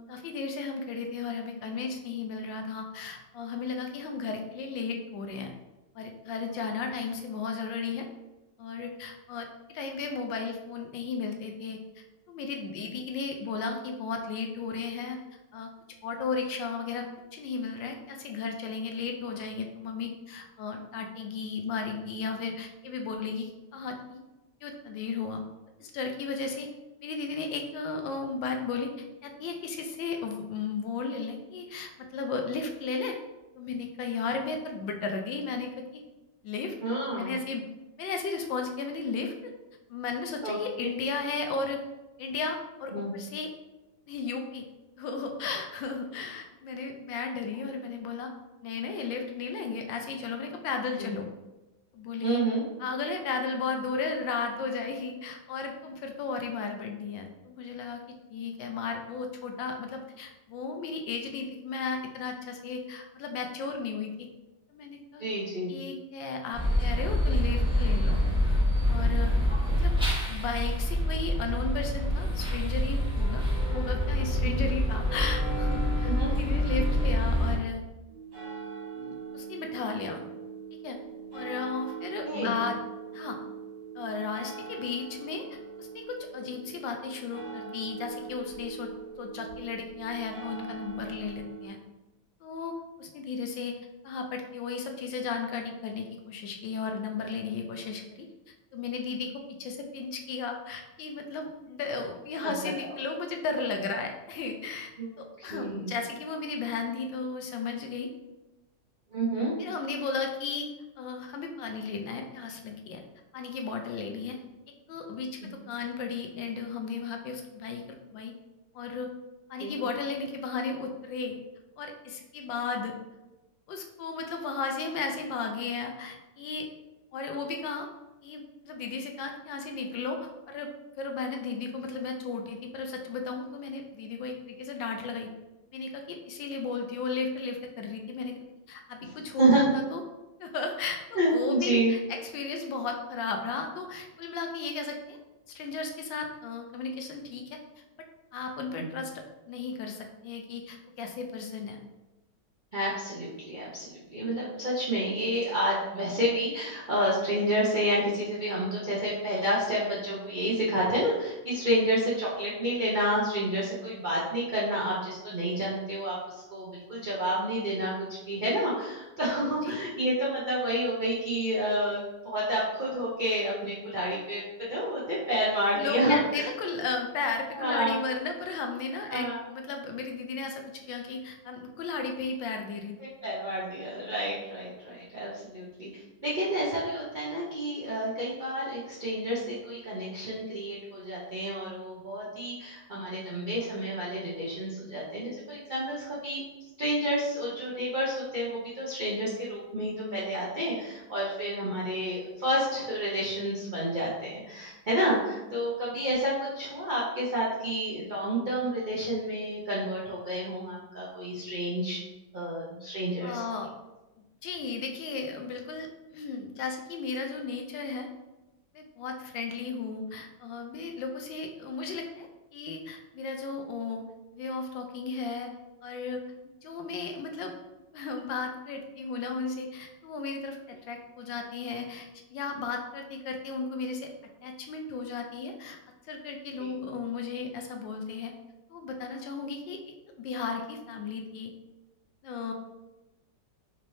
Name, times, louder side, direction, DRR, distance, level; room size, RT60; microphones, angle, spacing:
voice 1, 0.0-5.5 5.9-8.1 8.6-15.2 15.5-15.7 16.0-17.0 17.3-24.2 24.6-25.4 25.8-26.7 27.0-33.2 33.6-35.8 36.4-36.7 37.1-37.7 38.0-39.5 39.9-41.8 42.2-43.5 44.1-44.6 45.0-48.3 48.6-51.3 51.9-52.4 52.8-58.0 58.3-64.3 64.7-65.2 65.7-68.2 68.9-69.3 69.7-69.9 70.3-77.9 78.9-80.2 80.8-81.0 81.3-82.8 83.1-83.4 83.9-88.9 89.2-91.8 92.4-93.7 94.0-98.3 98.7-99.3 99.6-104.9 105.2-108.1 109.6-110.7 111.0-113.0 113.3-114.4 114.9-117.8 118.1-118.3 118.7-119.1 119.5-121.4 121.8-122.9 123.7-126.7 127.1-127.9 128.2-130.7 131.0-135.3 135.7-138.3 138.7-140.0 140.4-145.2 145.5-147.6 148.3-151.8 169.7-169.8 175.7-182.9 205.9-206.2 213.2-213.7 214.4-218.1 218.7-224.0 224.3-225.5 225.8-226.2 226.6-227.6 227.9-234.1 234.4-235.8 236.1-238.3 238.7-239.8 240.2-241.5 242.2-242.5, left 5 dB, 80° left, 4 dB, 1.3 m, -35 dB
voice 2, 36.8-37.3 40.4-40.9 42.9-43.1 51.0-51.1 52.2-52.6 65.2-65.8 69.5-69.6 74.4-74.5 76.0-76.3 82.2-82.5 102.4-102.7 105.0-105.1 105.4-105.9 109.1-109.5 119.6-119.8 139.0-139.7 141.1-141.9 148.8-148.9 152.7-176.5 177.5-178.0 179.1-179.4 183.0-196.4 196.8-212.0 212.3-213.4 236.6-236.7, equal, 85° right, -6 dB, 0.4 m, -29 dB
sound 1, 66.5-77.6, equal, 5° right, 0.6 m, -26 dB
sound 2, 78.1-91.7, right 6 dB, 60° right, 1.8 m, -42 dB
4.1 x 3.1 x 2.6 m, 1.0 s
omnidirectional pair, 2.0 m